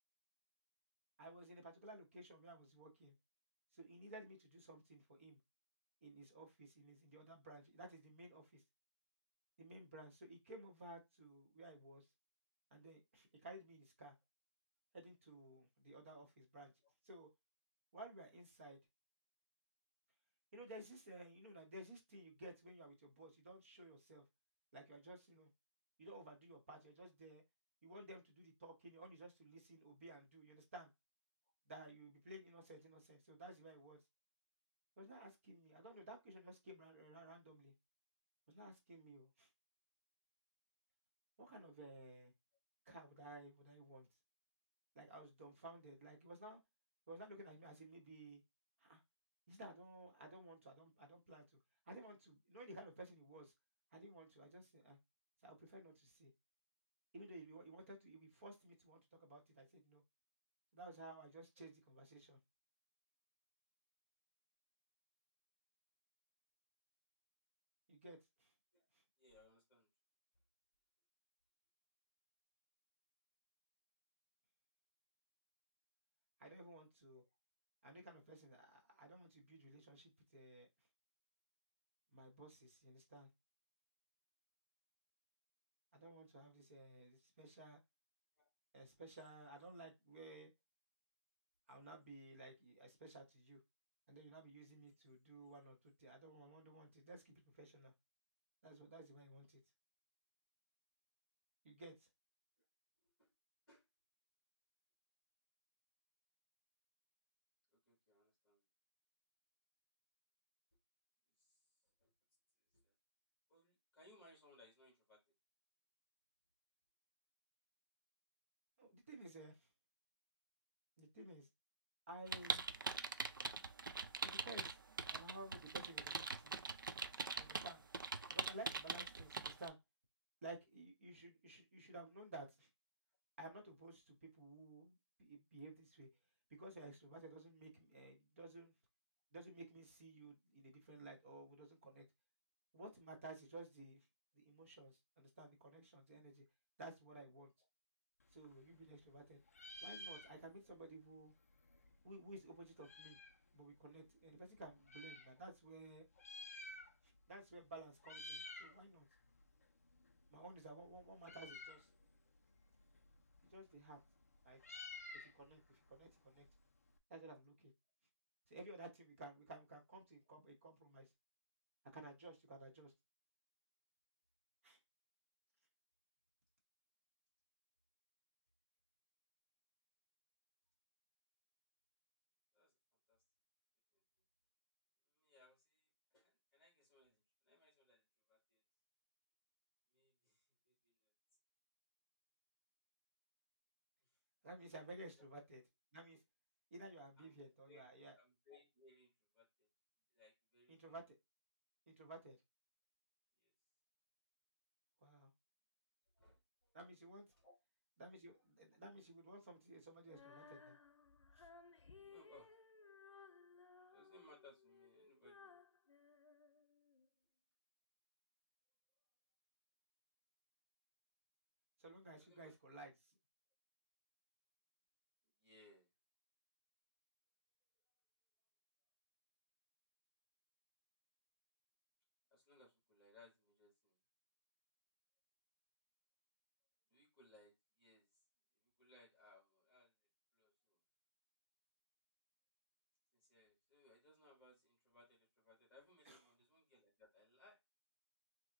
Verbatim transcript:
I was in a particular location where I was working. So he needed me to do something for him in his office, in his in the other branch. That is the main office, the main branch. So he came over to where I was, and then he carried me in his car, heading to the other office branch. So while we were inside, you know, there's this, uh, you know, like there's this thing you get when you are with your boss. You don't show yourself like you're just, you know, you don't overdo your part. You're just there. You want them to do the talking. You want you just to listen, obey, and do. You understand that you'll be playing innocent, innocent. So that's where it was. He was not asking me. I don't know. That question just came ran, ran, randomly. He was not asking me, oh, what kind of a car would I would I want? Like I was dumbfounded. Like he was not. He was not looking at me as if maybe. "Ah, He said, I don't, I don't want to, I don't, I don't plan to. I didn't want to. You know the kind of person he was. I didn't want to. I just said, uh, so I would prefer not to say. Even though he, wa- he wanted to, he forced me to want to talk about it. I said no. That was how I just changed the conversation. You get? Yeah, I understand. I don't even want to. I'm the kind of person that I, I don't want to build relationship with uh, my bosses. You understand? I don't want to have this uh, special, uh, special. I don't like where I'll not be like uh, special to you, and then you'll not be using me to do one or two things. I don't want, I don't want it. Let's keep it professional. That's what. That's the way I want it. You get? Okay, okay, I understand. It's, it's, it's like, well, can you marry someone that is not introverted? No, the thing is, uh, the thing is, I it depends on how the person is related to me. You understand? But I like to balance things. You understand? Like you, you should, you should, you should have known that I am not opposed to people who be- behave this way because you're extroverted doesn't make uh, doesn't doesn't make me see you in a different light or we doesn't connect. What matters is just the the emotions, understand the connections, the energy. That's what I want. So you being extroverted, why not? I can meet somebody who who, who is opposite of me, but we connect, and the person can blend. That that's where that's where balance comes in. So why not? My own is that what, what, what matters is just just the heart. Like if you connect, if you connect, you connect. That's what I'm looking. So every other thing we can we can we can come to a, com- a compromise. I can adjust, you can adjust. That's a fantastic perspective. Me, I would say, can I get someone that is, can I marry someone that is introverted? Maybe, maybe not. That means I'm very extroverted. That means either you are I'm ambivert or you very, are, you are I'm very, very introverted. Like, very, very, introverted. Introverted. yes. Wow. That means you want that means you that means you would want something somebody extroverted then. I'm Oh, oh, here doesn't matter to me, anybody. alone. So long as you Doesn't guys matter. collide. Yeah. As long as we could like, that's the major thing. We could like, yes. We could like, um, that's the plus. So, sincerely, so it doesn't know about introverted, extroverted. I haven't met someone. There's one girl like that I like.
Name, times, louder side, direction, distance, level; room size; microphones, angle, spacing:
voice 1, 1.2-3.1 3.7-5.4 6.0-8.6 9.6-12.1 12.7-14.1 14.9-16.7 17.0-17.3 17.9-18.8 20.5-24.2 24.7-25.5 26.0-27.4 27.8-30.9 31.7-34.0 35.0-37.7 38.5-39.5 41.4-42.3 42.9-44.1 44.9-46.6 47.1-48.4 48.8-49.0 49.5-51.6 51.9-53.5 53.9-55.0 55.4-56.3 57.1-60.0 60.7-62.4 67.9-68.5 68.9-69.0 76.4-77.2 77.8-80.7 82.1-83.3 85.9-87.8 88.7-90.5 91.7-93.6 94.1-97.9 98.6-99.6 101.6-102.1 118.8-119.7 121.0-121.5 122.1-122.6 124.2-124.8 125.1-126.6 127.2-127.8 128.3-129.8 130.4-132.7 133.4-136.1 136.5-138.7 139.3-142.1 142.7-144.1 144.3-146.4 146.8-147.5 148.3-149.4 149.8-151.3 152.0-153.2 153.5-156.1 157.0-159.1 160.3-161.9 163.5-164.0 164.4-164.6 165.1-166.5 167.1-167.7 168.5-171.1 171.9-172.9 174.6-174.8 194.4-195.6 195.9-196.2 196.7-198.2 200.7-201.1 201.9-202.4 205.0-205.3 206.7-207.3 208.0-210.8 211.4-211.5 221.8-223.2 246.0-246.2, right 2 dB, 25° right, 1.0 m, -56 dB
voice 2, 69.2-69.9 88.4-88.5 103.2-103.3 103.7-103.8 107.9-108.6 111.4-111.6 112.0-112.1 112.7-112.9 113.5-115.2 156.1-156.2 160.9-161.1 161.3-161.4 182.5-182.7 183.1-183.2 185.2-188.0 188.3-188.6 189.9-190.7 197.2-197.4 197.7-197.9 198.2-199.7 200.1-201.0 203.4-203.5 206.2-206.7 207.3-207.5 212.0-212.9 213.9-215.6 222.2-222.5 225.4-225.9 232.3-234.0 236.9-238.1 238.8-239.9 240.3-240.8 243.1-247.6, left 2 dB, 5° left, 1.7 m, -67 dB
sound 1, 122.3-129.7, right 4 dB, 45° right, 0.4 m, -43 dB
Meow, 148.2-149.2 149.5-150.8 151.1-151.2 151.3-153.4 154.1-155.3 156.0-157.2 157.5-157.7 158.0-158.8 159.1-167.0, left 2 dB, 30° left, 0.5 m, -55 dB
Female singing, 210.1-217.1, left 5 dB, 70° left, 0.7 m, -62 dB
5.9 x 2.9 x 2.5 m
figure-of-eight pair, 170°, 16 cm